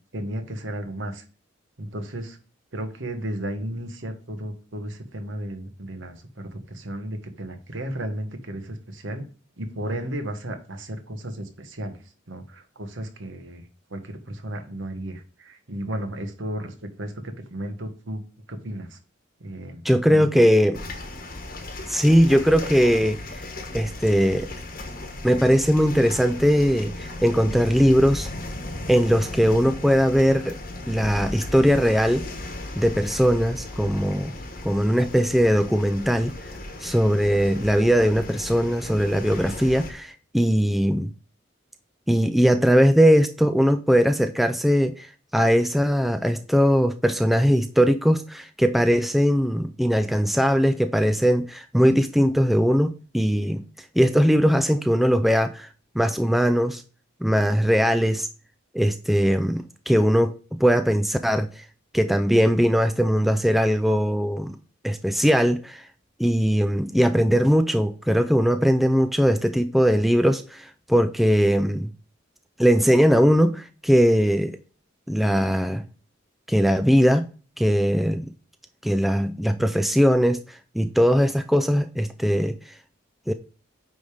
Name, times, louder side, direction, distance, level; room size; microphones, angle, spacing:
voice 1, 0.1-1.2 1.8-2.4 2.7-9.3 9.6-12.0 12.3-13.6 13.9-18.2 18.5-19.0 19.4-19.8 20.1-20.3, right 1 dB, 70° right, 1.4 m, -34 dB
voice 2, 19.8-20.8 21.9-24.5 25.2-28.3 28.9-30.6 30.9-32.3 32.8-34.3 34.6-36.3 36.8-41.1 42.1-53.6 54.0-55.7 56.0-56.8 57.2-58.3 58.7-60.3 60.6-61.6 61.9-64.6 64.8-65.9 66.2-71.9 72.6-74.6 75.1-75.8 76.5-77.3 77.6-78.3 78.8-82.7 83.3-83.4, equal, ahead, 0.3 m, -20 dB
sound 1, 20.7-39.9, left 1 dB, 45° left, 1.3 m, -36 dB
9.3 x 3.5 x 4.9 m
head